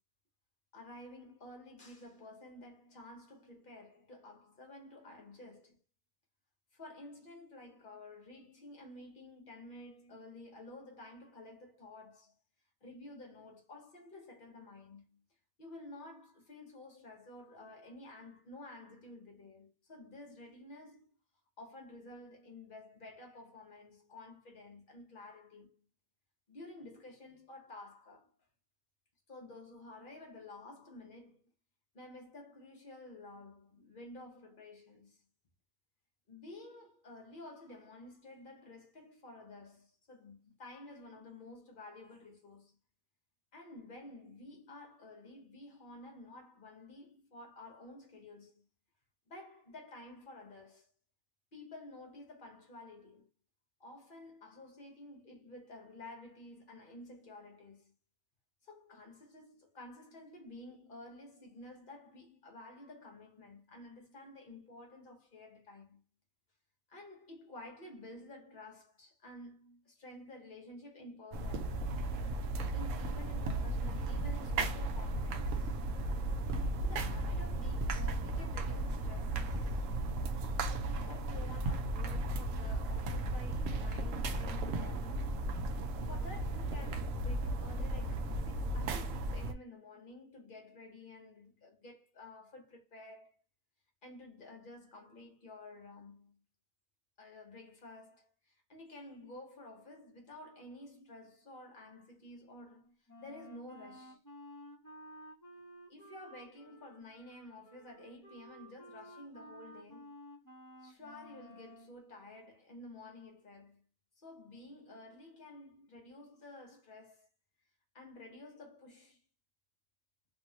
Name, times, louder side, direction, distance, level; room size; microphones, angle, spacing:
voice 1, 0.7-5.8 6.7-12.3 12.8-15.2 15.6-21.1 21.6-25.8 26.5-28.3 29.3-31.4 31.9-35.3 36.3-42.7 43.5-48.6 49.3-50.9 51.5-53.3 53.8-57.9 58.6-66.0 66.9-71.8 72.7-75.7 76.8-79.9 80.6-85.4 86.0-93.4 94.0-96.4 97.2-104.2 105.9-110.2 110.8-113.9 114.2-117.3 117.9-119.2, left 2 dB, 40° left, 1.1 m, -52 dB
sound 1, 71.3-89.5, right 2 dB, 75° right, 0.9 m, -35 dB
Wind instrument woodwind instrument, 103.1-111.9, equal, 15° left, 0.8 m, -54 dB
3.0 x 2.7 x 2.7 m
omnidirectional pair, 1.4 m